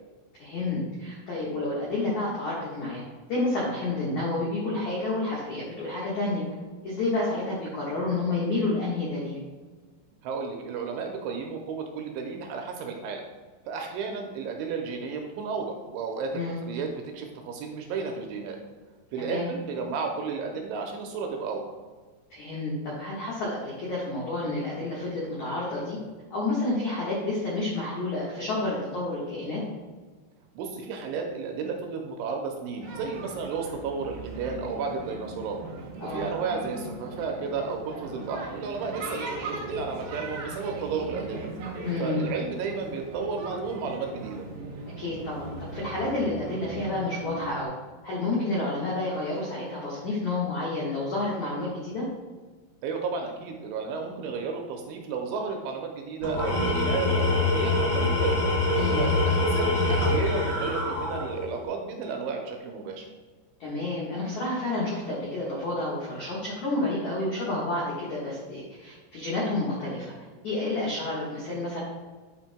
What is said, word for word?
فهمت. طيب ولو الأدلة بقى اتعارضت معاهم، زي مثلًا الحمض النووي بيقول حاجة والحفريات بتقول حاجة تانية، إزاي بقى ساعتها بيقرروا إن هم يميلوا لأنهي دليل؟ هاقول لِك، العلماء بيقيّموا قوة كل دليل على حسب الحالة، فأحيانًا الأدلة الجينية بتكون أوضح، وأوقات إمم. الحفريات بتكشف تفاصيل مش باينة في الجينات. في الآخر تمام. بيجمّعوا كل الأدلة عشان الصورة تبقى أوضح. فهمت. طب هل حصل قبل كده في موضوع إن الأدلة فضلت متعارضة دي، أو مثلًا في حالات لسه مش محلولة في شجرة تطور الكائنات؟ بُصّي، في حالات الأدلة فضلت متعارضة سنين، زي مثلًا لغز تطور الحيتان أو بعض الديناصورات، وفي آه. أنواع زي السلحفاة كده أو قطز البحر العلماء لسه مش متفقين على مكانهم بسبب تضارب الأدلة، إمم. فالعلم دايمًا بيتطور مع ظهور معلومات جديدة. أكيد طبعًا. طب في الحالات اللي الأدلة فيها بقى مش واضحة أوي، هل ممكن العلماء بقى يغيّروا ساعتها تصنيف نوع معين لو ظهرت معلومات جديدة؟ أيوه طبعًا أكيد، العلماء ممكن يغيّروا التصنيف لو ظهرت معلومات جديدة أو الجينات أو الحفريات مختلفة أوي، إمم. فالتحديثات دي أحيانًا بتغيّر فهمنا للعلاقات بين الأنواع بشكل مباشر. تمام. أنا بصراحة فعلًا شُفت قبل كده ضفادع وفراشات شكلهم غريب أوي وشبه بعض كده، بس في جيناتهم مختلفة. إيه إيه الأشعار مثال مثلًا؟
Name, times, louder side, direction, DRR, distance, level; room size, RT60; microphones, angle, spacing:
voice 1, 0.4-6.4 6.8-9.4 16.3-16.6 19.2-19.5 22.3-26.0 26.3-29.6 36.0-36.3 41.8-42.3 45.0-47.7 48.0-52.0 58.7-59.0 63.6-70.1 70.4-71.8, left 2 dB, 85° left, -6 dB, 1.6 m, -30 dB
voice 2, 10.2-13.2 13.7-18.6 19.1-21.8 30.6-35.6 36.0-41.5 42.0-44.4 52.8-58.5 59.0-63.1, right 5 dB, 85° right, 2 dB, 2.9 m, -33 dB
sound 1, 32.8-47.7, right 2 dB, 65° right, 2.9 m, -38 dB
Tools, 56.2-61.6, left 2 dB, 60° left, 0.7 m, -25 dB
9.1 x 7.3 x 2.2 m, 1.4 s
omnidirectional pair, 5.8 m